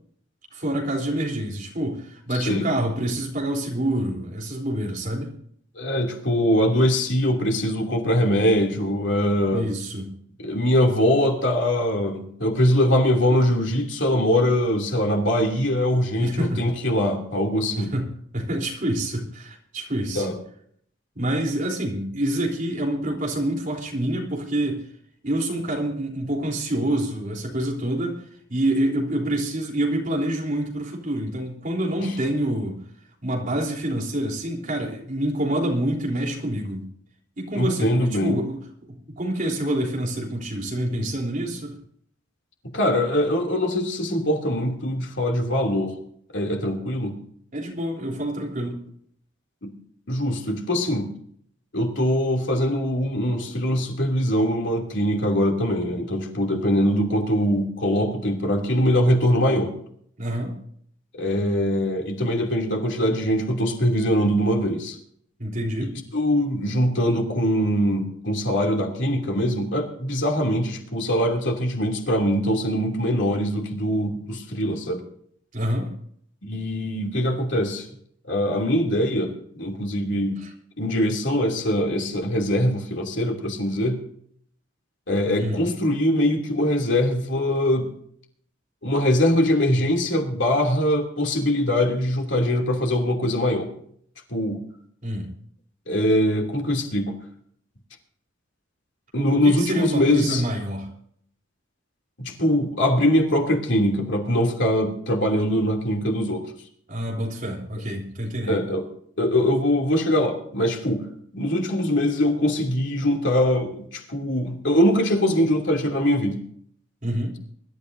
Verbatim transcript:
Fora caso de emergência. Tipo, bati o Sim. carro, preciso pagar o seguro, essas bobeiras, sabe? É, tipo, adoeci, eu preciso comprar remédio. Isso. é, minha avó tá. Eu preciso levar minha avó no jiu-jitsu, ela mora, sei lá, na Bahia, é urgente, eu tenho que ir lá, algo assim. É tipo isso. Tipo isso. Tá. Mas, assim, isso aqui é uma preocupação muito forte minha, porque eu sou um cara um, um pouco ansioso, essa coisa toda, e eu, eu preciso, e eu me planejo muito para o futuro. Então, quando eu não tenho uma base financeira assim, cara, me incomoda muito e mexe comigo. E com você? Entendo bem. Tipo, como que é esse rolê financeiro contigo? Você vem pensando nisso? Cara, é, eu, eu não sei se você se importa muito de falar de valor. É, é tranquilo? É de boa, eu falo tranquilo. Justo. Tipo assim, eu tô fazendo um- uns freelas de supervisão numa clínica agora também, né? Então, tipo, dependendo do quanto eu coloco o tempo por aqui, não me dá um retorno maior. Aham, É, e também depende da quantidade de gente que eu tô supervisionando de uma vez. entendi. Isso juntando com, com o salário da clínica mesmo, é, bizarramente, tipo, o salário dos atendimentos para mim estão sendo muito menores do que do, dos freelas, sabe? Aham, E o que que acontece? A, a minha ideia, inclusive, em direção a essa, essa reserva financeira, por assim dizer, é, é uhum, construir meio que uma reserva, uma reserva de emergência barra possibilidade de juntar dinheiro para fazer alguma coisa maior. Tipo, uhum. é, como que eu explico? No- O que nos que seria últimos uma coisa meses, maior? tipo, abrir minha própria clínica para não ficar trabalhando na clínica dos outros. Ah, boto fé. Ok, tô É, entendendo. eu, eu, eu vou, vou chegar lá. Mas, tipo, nos últimos meses eu consegui juntar, tipo, eu, eu nunca tinha conseguido juntar dinheiro na minha vida. Uhum.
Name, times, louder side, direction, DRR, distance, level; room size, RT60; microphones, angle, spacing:
voice 1, 0.5-5.3 9.5-10.1 16.2-16.6 17.7-18.1 18.3-20.3 21.2-24.8 25.2-28.2 28.5-32.8 33.2-36.8 37.4-38.6 39.1-41.8 47.5-48.8 60.2-60.6 65.4-65.9 75.5-75.9 85.4-85.7 95.0-95.3 99.1-100.9 106.9-108.7 117.0-117.4, right 1 dB, 45° right, -1 dB, 3.6 m, -27 dB
voice 2, 2.3-2.7 5.8-9.7 10.4-17.9 20.1-20.4 37.5-38.4 42.7-46.0 46.3-47.2 49.6-49.7 50.1-51.1 51.7-59.7 61.2-65.0 66.1-75.0 76.4-77.9 78.3-79.3 79.6-80.4 80.8-84.0 85.1-87.9 88.8-93.7 94.3-94.6 95.9-97.1 99.1-100.4 102.2-106.5 108.5-108.9 109.2-111.0 111.3-116.4, equal, 65° left, 1 dB, 2.8 m, -22 dB
24.0 x 12.5 x 2.7 m, 0.64 s
head